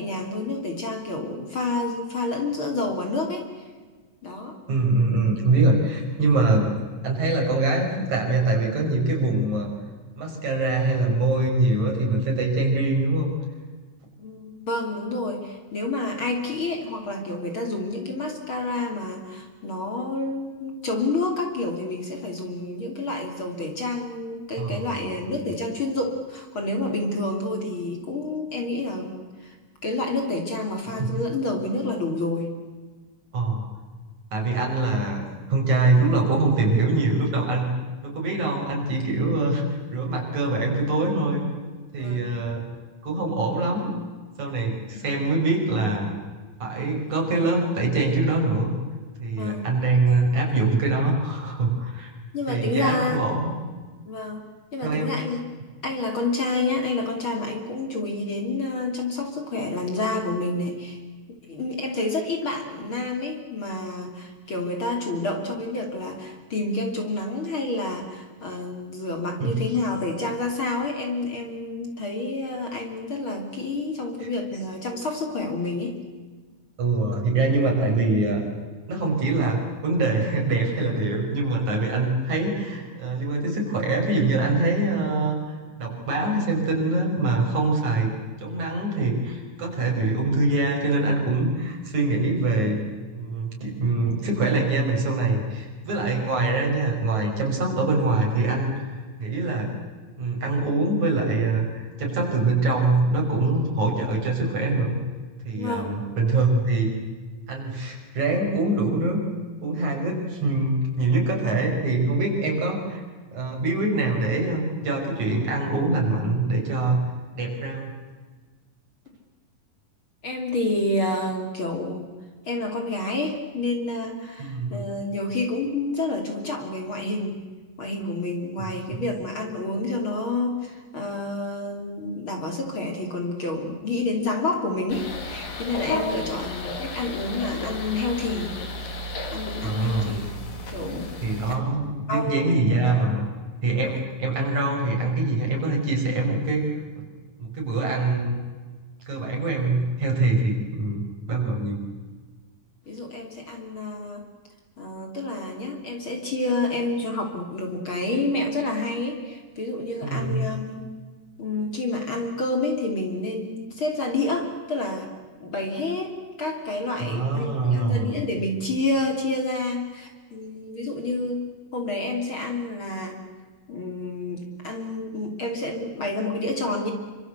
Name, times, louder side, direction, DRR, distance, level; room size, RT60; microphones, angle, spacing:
voice 1, 0.0-3.5 4.2-4.6 14.2-29.6 29.8-32.5 42.0-42.3 44.9-45.1 49.4-49.7 52.3-53.2 54.1-54.4 54.7-55.4 55.8-61.0 61.5-76.0 96.2-96.3 105.6-106.0 120.2-122.1 122.5-127.4 127.8-138.6 139.3-140.3 140.7-141.1 142.1-142.5 143.8-144.0 152.9-154.3 154.8-160.9 161.4-165.1 165.4-171.4 171.7-173.3 173.7-176.9, left 2 dB, 40° left, 3 dB, 3.7 m, -29 dB
voice 2, 4.7-6.7 7.0-9.7 10.2-13.3 24.6-25.4 31.0-31.1 33.3-33.7 34.3-35.2 35.5-37.7 38.0-39.6 39.9-41.5 41.9-42.7 43.0-43.9 44.4-46.1 46.6-48.7 49.2-52.1 52.5-53.5 54.8-55.2 69.4-69.6 74.2-74.3 76.8-78.4 78.9-88.1 88.4-92.8 93.1-99.7 100.2-105.0 105.4-106.9 107.5-109.2 109.6-113.0 113.3-117.0 117.3-117.9 124.4-124.9 128.6-129.0 139.6-140.2 141.2-143.3 143.6-146.7 146.9-147.0 147.4-148.4 149.1-151.8 160.0-160.4 167.0-168.2, right 2 dB, 55° right, 0 dB, 6.9 m, -24 dB
sound 1, 134.9-141.6, left 2 dB, 85° left, 4.7 m, -33 dB
27.5 x 26.0 x 8.2 m, 1.4 s
omnidirectional pair, 3.9 m